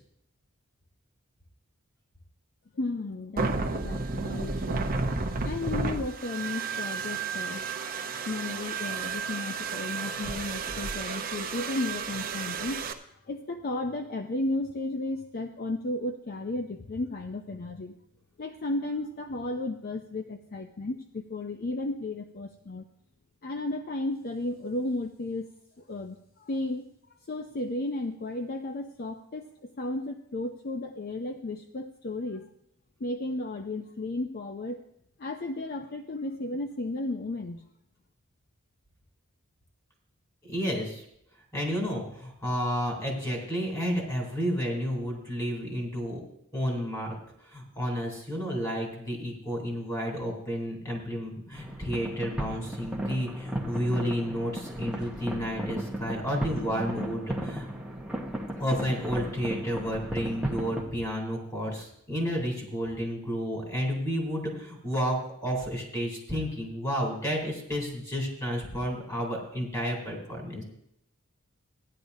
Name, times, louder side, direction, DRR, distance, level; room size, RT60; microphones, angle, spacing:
voice 1, 2.7-4.9 5.1-7.6 8.3-13.0 13.3-17.9 18.4-22.8 23.4-25.5 25.8-26.9 27.3-29.5 29.8-32.5 33.0-34.8 35.2-37.6, left 2 dB, 45° left, 6 dB, 0.5 m, -34 dB
sound 1, 3.4-12.9, right 4 dB, 45° right, 0.8 m, -32 dB
voice 2, 40.4-41.0 41.5-46.2 46.5-47.1 47.4-57.7 58.6-65.2 65.4-70.6, equal, 15° left, 0 dB, 3.2 m, -31 dB
sound 2, 51.5-60.8, right 1 dB, 5° right, 1.0 m, -35 dB
16.0 x 10.5 x 2.7 m, 0.75 s
head